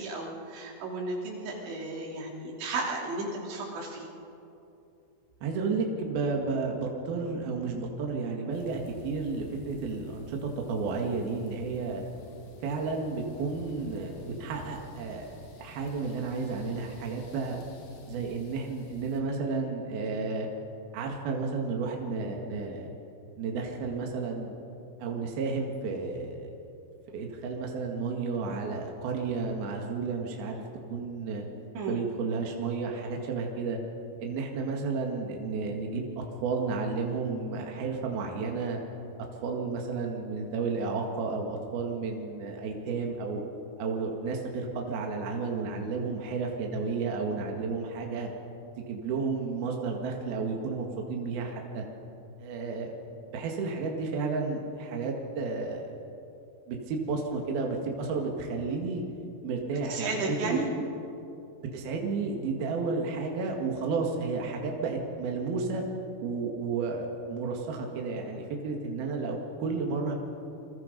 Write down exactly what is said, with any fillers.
أو أو إن تبدأ آآ يعني تحقق اللي أنت بتفكّر فيه؟ عايز أقول لِك ب ب باضطر أو مش باضطر يعني بالجأ كتير لفكرة الأنشطة التطوعية دي، اللي هي فعلًا بتكون بتحقق حاجة من اللي أنا عايز أعملها، حاجات بقى زي إن إحنا إننا مثلًا آآ، عارفة مثلًا نروح ن ن ندخّل مثلًا أو نساهم في في إدخال مثلًا مَيّة على قرية معزولة مش عارف تكون ما إمم. بيدخلّهاش مَيّة، حاجات شبه كده. إن إحنا مثلًا ن نجيب أطفال نعلّمهم حرفة معيّنة، أطفال مثلًا من ذوي الإعاقة أو أطفال من أيتام أو أو ناس غير قادرة على العمل، ونعلّمهم حِرَف يدوية أو نعلّمهم حاجة تجيب لهم مصدر دخل أو يكونوا مبسوطين بيها حتى. آآ باحس إن الحاجات دي فعلًا حاجات آه، بتسيب بصمة كده وبتسيب أثر وبتخلّيني مرتاح، يعني بتسعدك فكرة يعني؟ بتسعدني دي ده أول حاجة وخلاص هي حاجات بقت ملموسة و ومُرسّخة كده، يعني فكرة إن أنا لو كل مرّة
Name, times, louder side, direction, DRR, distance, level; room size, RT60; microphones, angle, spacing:
voice 1, 0.0-4.1 31.8-32.0 59.9-60.7, right 3 dB, 85° right, -1 dB, 5.4 m, -34 dB
voice 2, 5.4-12.0 12.6-17.6 18.1-20.5 20.9-22.9 23.4-24.6 25.0-26.5 27.1-30.6 30.9-31.5 31.9-33.8 34.2-38.8 39.4-43.4 43.8-48.3 48.8-51.9 52.4-52.9 53.3-55.9 56.7-59.0 59.4-60.6 61.6-65.8 66.2-70.1, right 4 dB, 65° right, 1 dB, 3.6 m, -32 dB
sound 1, 8.5-19.2, left 2 dB, 50° left, 2.5 m, -50 dB
29.0 x 23.0 x 5.3 m, 2.8 s
omnidirectional pair, 5.1 m